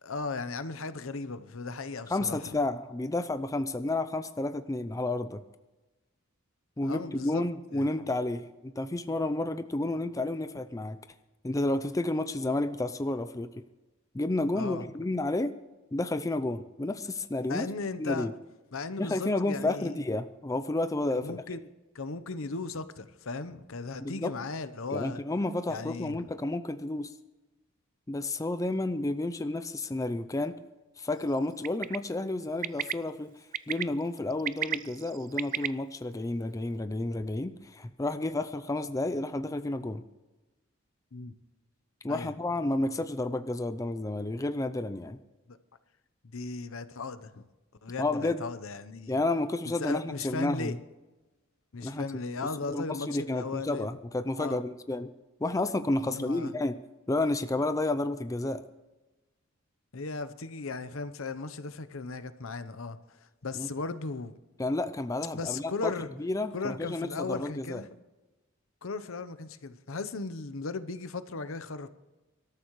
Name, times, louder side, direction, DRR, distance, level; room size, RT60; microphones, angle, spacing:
voice 1, 0.0-2.6 6.8-7.4 7.7-7.9 14.5-14.9 17.5-18.3 18.7-20.0 21.2-21.6 21.9-25.2 25.7-26.3 41.1-41.3 42.1-42.3 45.5-45.6 46.2-47.4 47.8-49.2 49.8-50.7 51.7-53.9 54.4-54.6 56.0-56.5 59.9-64.3 65.3-66.1 66.5-67.9 68.8-71.9, left 3 dB, 70° left, 12 dB, 0.8 m, -37 dB
voice 2, 2.1-5.4 6.8-11.0 11.4-13.5 14.1-15.5 15.9-17.7 18.0-18.3 19.0-21.4 24.0-24.3 24.9-27.1 28.1-30.5 31.0-33.3 33.7-40.0 42.0-45.2 48.0-48.4 49.1-50.7 51.8-52.1 52.7-55.1 55.4-56.7 57.1-58.6 63.5-63.7 64.6-65.7 66.2-67.8, left 2 dB, 15° left, 11 dB, 0.5 m, -31 dB
Bird, 31.6-32.0 32.6-32.9 33.5-33.8 34.3-35.7, right 10 dB, 40° right, 0.4 m, -31 dB
24.5 x 13.0 x 3.1 m, 1.1 s
head